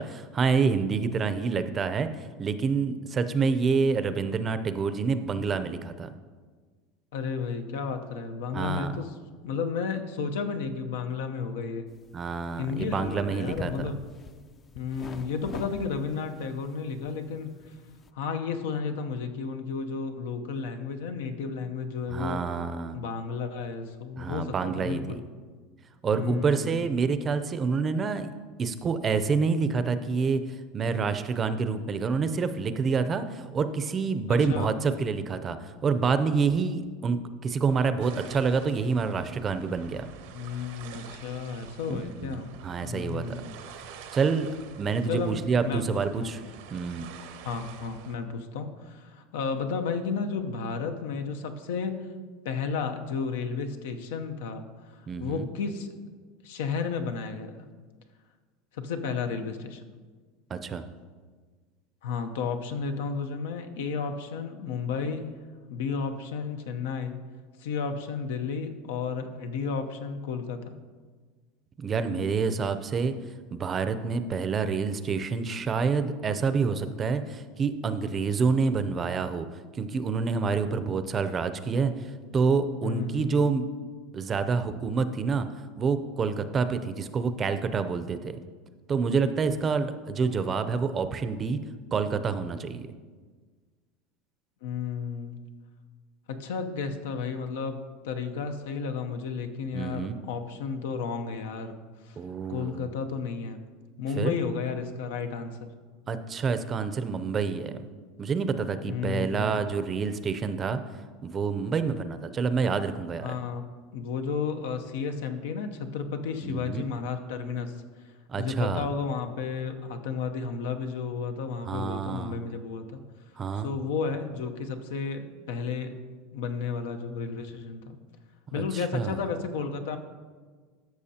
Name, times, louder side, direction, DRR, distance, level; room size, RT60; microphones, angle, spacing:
voice 1, 0.0-2.1 2.4-6.1 8.5-9.0 12.1-13.7 22.1-23.0 24.2-25.0 26.0-28.3 28.6-30.4 30.7-40.1 41.9-43.4 44.1-46.4 46.7-47.1 55.1-55.5 60.5-60.8 71.8-73.1 73.5-79.5 79.7-81.9 82.3-83.6 84.1-85.5 85.8-88.4 88.9-91.6 91.9-92.9 99.7-100.2 102.2-102.9 104.2-104.4 106.1-107.8 108.2-110.8 111.2-113.4 116.4-116.8 118.3-118.8 121.7-122.4 123.4-123.7 128.5-129.2, right 5 dB, 30° right, 11 dB, 0.5 m, -27 dB
voice 2, 7.1-9.1 9.4-11.9 12.6-14.0 14.7-17.7 18.1-22.4 22.9-25.2 26.1-26.8 34.3-34.7 40.3-42.5 42.8-43.5 45.1-45.9 46.2-46.3 47.4-52.1 52.4-56.0 56.4-57.6 58.7-59.8 62.0-65.3 65.7-67.2 67.6-70.8 82.8-83.5 94.6-95.4 96.3-97.8 98.0-101.7 102.0-102.2 102.5-103.6 104.0-105.7 108.8-109.7 113.2-113.6 113.9-117.8 118.4-123.0 123.5-126.0 126.3-128.0 128.5-130.0, left 5 dB, 85° left, 7 dB, 0.7 m, -32 dB
sound 1, 11.9-18.1, left 4 dB, 30° left, 0.5 m, -46 dB
sound 2, 38.0-48.2, right 7 dB, 80° right, 0.8 m, -47 dB
13.5 x 6.4 x 2.8 m, 1.5 s
supercardioid pair, 120°, 0 cm